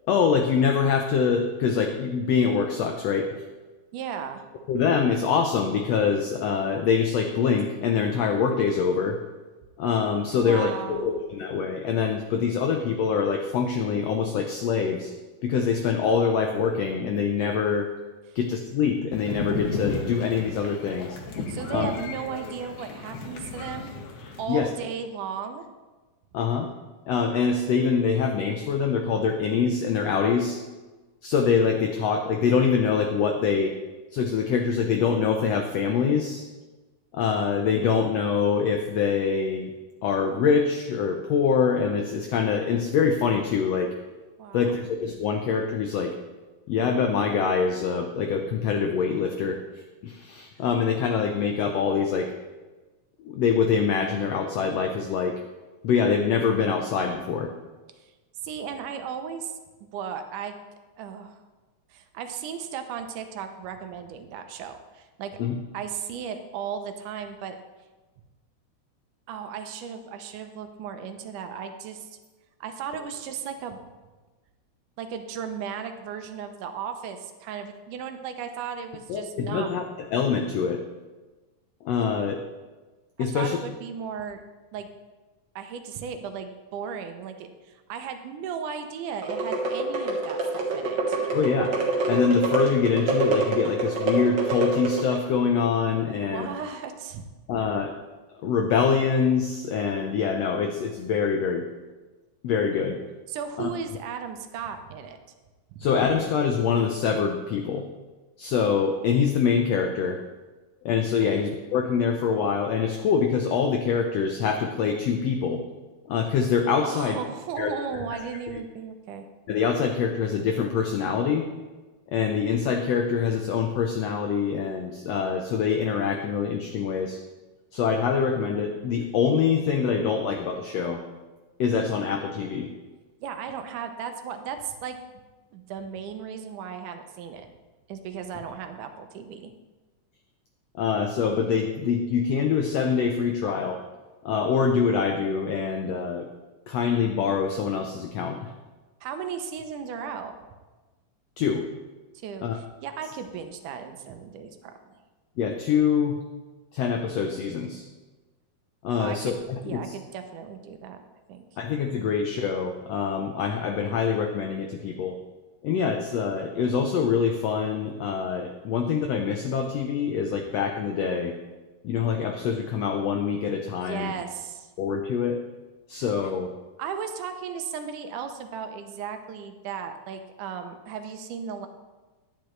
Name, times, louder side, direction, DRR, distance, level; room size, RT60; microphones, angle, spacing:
voice 1, 0.1-3.3 4.7-9.2 9.8-15.1 15.4-17.9 18.3-21.2 21.7-21.9 24.5-24.7 26.3-26.7 27.1-30.6 31.2-33.7 34.1-36.4 37.1-39.7 40.0-43.9 44.5-46.1 46.7-52.4 53.2-55.4 55.8-57.5 65.4-65.5 79.1-79.8 80.1-80.8 81.8-82.4 83.2-83.6 91.3-91.7 92.1-96.5 97.5-97.9 98.4-101.6 102.4-103.0 103.6-103.7 105.8-107.8 108.4-110.2 110.8-115.6 116.1-117.2 117.6-118.2 119.5-121.5 122.1-127.2 127.7-131.0 131.6-132.7 140.8-143.8 144.2-146.3 146.7-148.5 151.4-151.7 152.4-152.6 155.4-156.2 156.7-157.8 158.8-159.9 161.6-165.2 165.6-171.3 171.8-174.1 174.8-175.4 175.9-176.5, left 6 dB, 85° left, 4 dB, 1.4 m, -25 dB
voice 2, 3.9-4.4 10.3-11.1 18.3-18.4 21.5-23.9 24.4-25.7 44.4-44.8 58.4-59.6 59.9-60.6 61.0-61.4 61.9-65.4 65.7-67.6 69.3-72.1 72.6-73.8 75.0-79.7 83.2-84.4 84.7-84.9 85.6-91.2 96.1-97.2 103.3-105.2 105.7-105.9 111.2-111.4 116.8-119.3 133.2-135.0 135.5-137.5 137.9-139.5 149.0-150.4 152.2-154.9 159.0-159.4 159.6-161.0 161.3-161.5 173.8-174.7 176.8-181.7, right 7 dB, 80° right, 7 dB, 2.3 m, -35 dB
sound 1, 19.1-24.8, left 3 dB, 65° left, 1.7 m, -34 dB
sound 2, 89.2-95.3, right 3 dB, 50° right, 1.6 m, -26 dB
10.5 x 10.5 x 3.2 m, 1.2 s
omnidirectional pair, 3.7 m